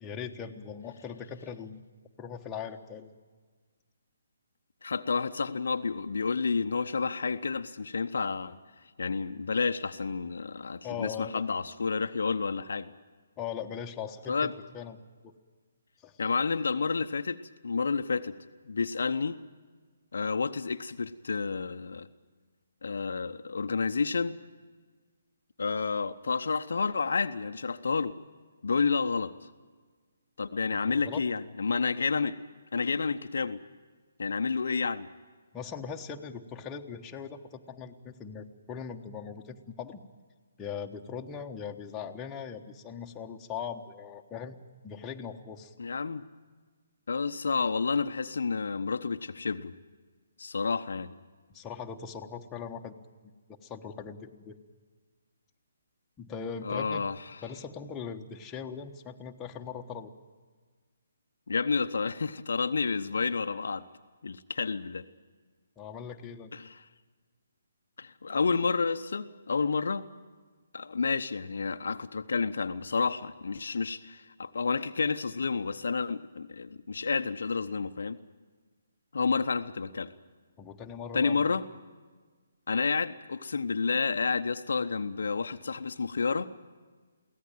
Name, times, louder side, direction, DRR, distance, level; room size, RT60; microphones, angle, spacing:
voice 1, 0.0-1.8 2.2-3.1 10.8-11.4 13.4-15.0 15.2-15.3 16.0-16.2 30.7-31.2 35.5-40.0 40.6-44.6 44.8-45.7 51.5-53.0 53.2-54.6 56.2-57.0 57.4-60.1 65.8-66.5 80.6-81.6, left 7 dB, 15° left, 2 dB, 1.3 m, -40 dB
voice 2, 4.8-8.6 9.0-12.9 14.3-14.5 16.2-17.4 17.6-18.4 18.7-19.4 20.1-22.1 22.8-24.4 25.6-28.1 28.6-29.3 30.4-32.4 32.7-33.6 34.2-35.1 45.8-46.2 47.1-49.7 50.4-51.1 56.6-57.2 61.5-63.8 64.2-65.0 66.5-66.9 68.0-70.1 70.7-78.2 79.1-80.1 81.1-81.6 82.7-86.5, left 4 dB, 65° left, 8 dB, 0.8 m, -30 dB
23.0 x 17.0 x 9.0 m, 1.5 s
figure-of-eight pair, 140°, 0 cm